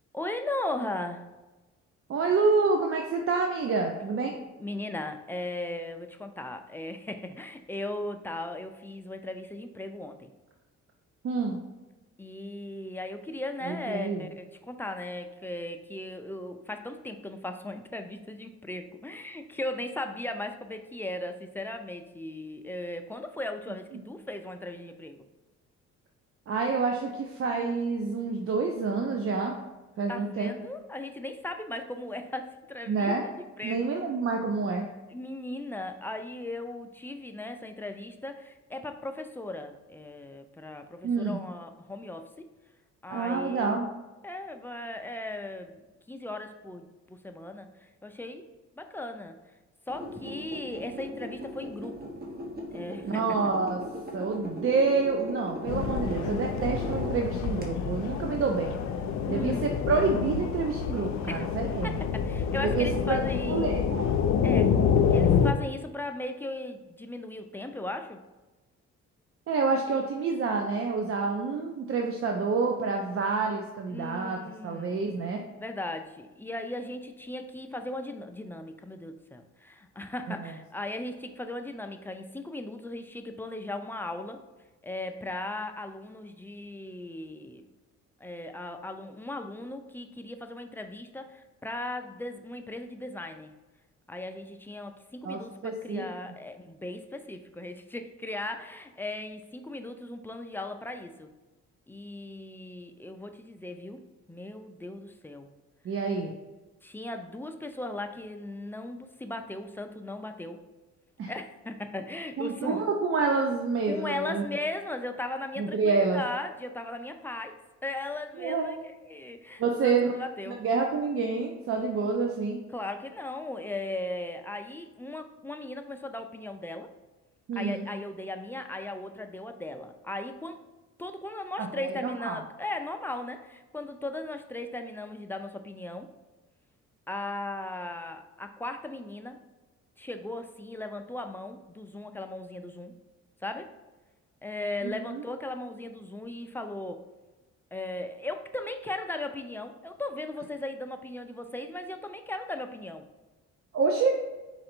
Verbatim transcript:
Oi, Noha! Oi, Lu, como é que você tá, amiga? Tudo bem? Menina, é, eu vou te contar. é, eu, tá, eu fiz uma entrevista de emprego ontem. Hum, E aí eu queria, e aí? né, te contar, né, que, que eu, faz tanto tempo que eu não faço uma entrevista de emprego que eu nem sabia mais como é que era, sinceramente. É, quando foi a última vez que tu fez uma entrevista de emprego? Ah, eu acho que faz uns dois anos já, faz Tá um vendo? tempo, A gente nem sabe mais como é as entrevistas de né? Nem me emprego. lembro mais como é. Menina, aí eu tive nessa entrevista, é para professora, é para professora Hum, uma home office, ah, aí legal. é, va- é quinze horas por, por semana, eu achei bacana. Só que essa entrevista foi em grupo. É, Nossa, odeio. Não, pelo amor de Deus, eu detesto entrevista em grupo. Eu nunca me dou bem. Devia ser proibido entrevista em grupo, cara, sério mesmo. eu acho que Devia eles ser proibido fazem, mesmo. é, eles fazem isso para meio que diminuir o tempo, eu acho. É, eu acho que é otimizar, né? Usar um entrevistador para vários candidatos, Hum, talvez, né? verdade. E aí a gente tinha que fazer uma dinâ- dinâmica, meu Deus do céu. Nossa. Aí a gente tinha que fazer uma dinâmica. Em cinco minutos a gente tinha que planejar uma aula para alunos de. É, a- alu- um aluno que queria fazer uma entrevista para uma empresa de design. Aí a gente tinha aqui cinco Nossa, minutos para criar, específico. é, bem específico, a gente tinha que criar é, em cinco minutos um plano de aula para isso. E eu vou te dizer, viu? Meu Deus do céu. E aí? Tinha duas pessoas lá que não se bateu, o santo não bateu. O Com tu san- ou com elas Com mesmas, elas um- mesmas, eu tava na minha entre elas? tranquilidade, eu tava na minha paz. Elas mesmas que o santo não Você na bateu. guerra com ninguém, só de boas assim. Claro que não. É, aí uma, uma menina começou a dar a opinião dela. Aí, aí eu Hum. dei a minha, aí a outra deu a dela. Aí quando, todo, quando nós Até três aí terminamos. normal. É normal, né? Quando todas nós três terminamos de dar nossa opinião, a, a quarta menina chegou assim e levantou a mão do Zoom, aquela mãozinha do Zoom, sabe? É, levantou Uhum. aquela mãozinha do Zoom e falou: é, eu também quero dar minha opinião. Eu tô vendo vocês aí dando a opinião de vocês, mas eu também quero dar minha opinião. Oxi,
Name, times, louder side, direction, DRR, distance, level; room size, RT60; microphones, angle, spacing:
voice 1, 0.1-1.3 4.3-10.3 12.2-25.2 30.1-33.9 35.1-42.5 43.0-43.8 44.2-45.8 46.1-48.5 48.8-49.4 49.9-52.1 52.7-53.2 59.2-59.7 61.3-61.5 61.8-63.8 64.4-64.8 65.1-68.2 73.9-75.0 75.6-84.4 84.8-87.6 88.2-93.5 94.1-101.3 101.9-104.0 104.3-105.5 106.8-110.6 111.3-112.8 113.9-117.5 117.8-120.6 122.7-126.9 127.6-130.7 131.0-136.1 137.1-139.4 140.0-142.9 143.4-143.7 144.4-147.0 147.7-153.0, left 2 dB, 5° left, 6 dB, 0.3 m, -37 dB
voice 2, 2.1-4.4 11.2-11.6 13.7-14.3 26.5-29.6 30.0-30.5 32.9-33.2 33.6-34.9 41.0-41.4 43.1-43.9 53.0-53.8 54.1-58.8 59.3-62.0 62.6-63.2 63.5-64.1 69.5-75.4 80.4-80.5 95.2-96.0 105.8-106.3 111.2-111.3 112.4-114.5 115.6-116.2 118.4-118.7 119.6-120.1 120.5-122.6 127.5-127.8 131.6-132.4 144.8-145.2 153.7-154.2, right 4 dB, 45° right, 2 dB, 0.5 m, -28 dB
sound 1, 49.9-57.6, equal, 30° right, 1.0 m, -39 dB
sound 2, 55.7-65.5, left 7 dB, 65° left, 0.5 m, -27 dB
4.2 x 2.6 x 4.3 m, 1.1 s
cardioid pair, 90°, 30 cm